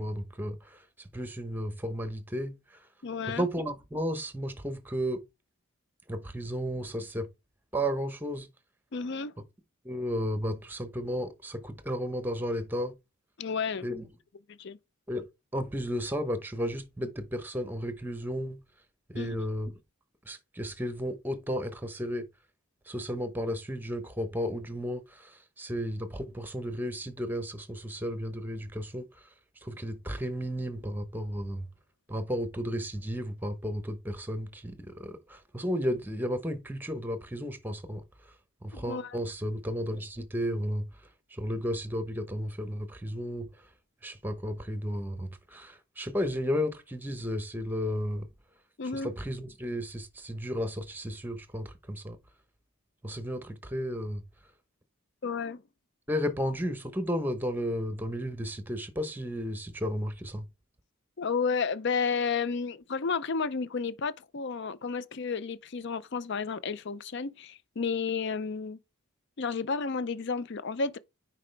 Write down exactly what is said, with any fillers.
Donc, euh, c'est plus une formalité. Ouais. Maintenant, pour la France, moi, je trouve que la prison, ça sert pas à grand-chose. Mhm. Parce que, euh, bah, tout simplement, ça coûte énormément d'argent à l'État. Ouais, Et, le budget. et en plus de ça, bah, tu vas juste mettre des personnes en réclusion. Et Mhm. euh, est-ce est-ce qu'elles vont autant être insérées socialement par la suite? Je ne crois pas. Ou du moins, c'est la proportion de réussite de réinsertion sociale ou bien de rééducation. Je trouve qu'elle est très minime par rapport, euh, par rapport au taux de récidive ou par rapport au taux de personnes qui... euh, De toute façon, il y a, il y a maintenant une culture de la prison, je pense, en, en Ouais. France, euh, notamment dans les cités. Voilà. Genre, le gosse, il doit obligatoirement faire de la prison. Je sais pas quoi, après, il doit... un truc- Je sais pas, il y a même un truc qui disent, euh, c'est le... Je pense que la Mhm. prison, c'est c'est- c'est dur à la sortie, c'est sûr, je crois, un truc comme ça. Genre, c'est devenu un truc très, euh, Ouais. très répandu, surtout dans le, dans le, dans le milieu des cités. Je sais pas si, si tu as remarqué ça. Ouais, ben, franchement, après, moi, je m'y connais pas trop en comment est-ce que les prisons en France, par exemple, elles fonctionnent. Mais, euh, genre, j'ai pas vraiment d'exemple. En fait,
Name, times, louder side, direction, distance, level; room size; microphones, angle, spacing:
voice 1, 0.0-2.5 3.3-5.2 6.1-7.3 7.7-8.5 9.8-12.9 13.8-14.1 15.1-15.3 15.5-18.6 19.1-19.7 20.3-22.2 22.9-29.1 29.6-31.7 32.1-38.0 38.6-40.9 41.3-43.5 44.0-48.3 48.9-52.2 53.0-54.2 56.1-60.5, equal, 10° right, 1.0 m, -33 dB
voice 2, 3.0-3.5 8.9-9.3 13.4-13.9 14.5-14.8 19.1-19.3 38.7-39.2 48.8-49.1 55.2-55.6 61.2-68.8 69.4-71.0, left 5 dB, 55° left, 0.5 m, -32 dB
9.6 x 4.7 x 3.4 m
head